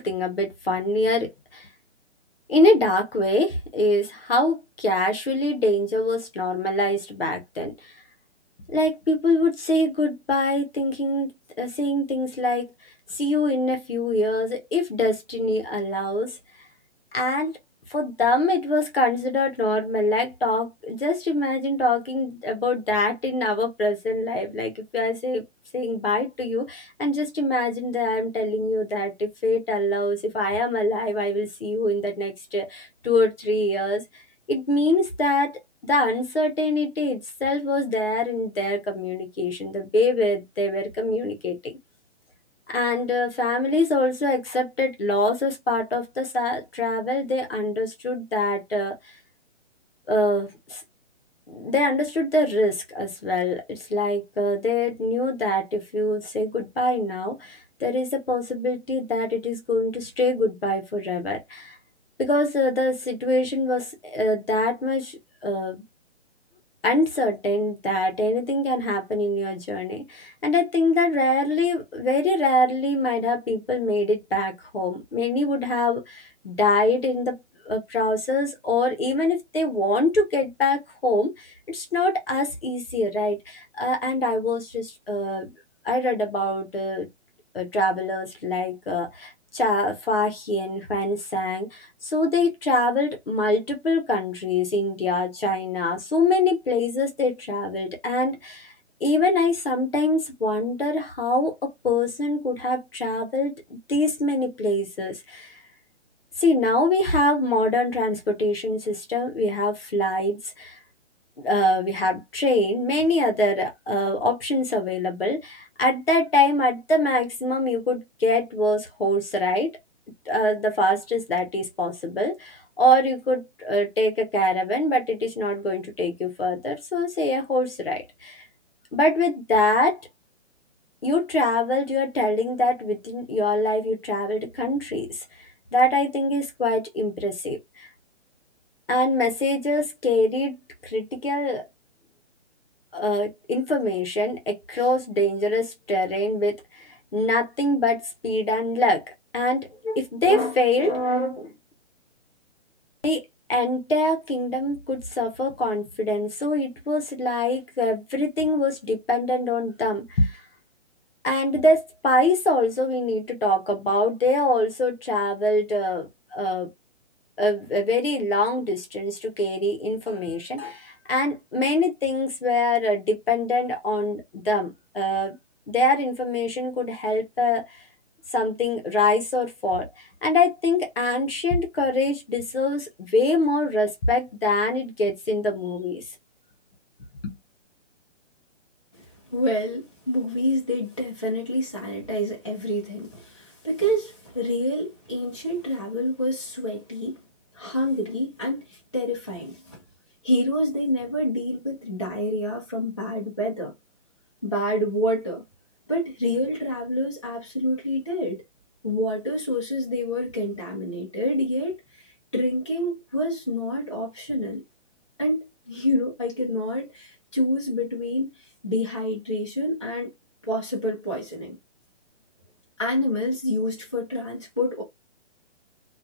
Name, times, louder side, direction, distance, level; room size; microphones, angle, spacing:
voice 1, 0.0-1.7 2.5-7.7 8.7-11.3 11.6-12.7 13.1-16.4 17.1-17.5 17.9-25.4 25.7-34.0 34.5-41.7 42.7-49.0 50.1-50.8 51.5-61.8 62.2-65.8 66.8-77.4 77.6-85.5 85.8-87.1 87.5-98.7 99.0-103.6 103.9-105.5 106.4-110.7 111.4-119.7 120.3-128.4 128.9-130.0 131.0-135.1 135.7-137.9 138.9-140.6 140.8-141.6 142.9-146.9 147.1-149.0 149.3-151.5 153.0-160.3 161.2-166.7 167.4-175.4 175.7-177.7 178.3-179.9 180.2-186.0 187.2-187.4, left 2 dB, 55° left, 0.8 m, -24 dB
voice 2, 188.9-197.2 197.5-199.8 200.2-203.7 204.4-205.4 205.9-208.4 208.8-214.6 215.2-220.1 220.4-221.6 222.8-224.8, left 1 dB, 25° left, 0.5 m, -27 dB
2.7 x 2.3 x 2.3 m
hypercardioid pair, 180°, 36 cm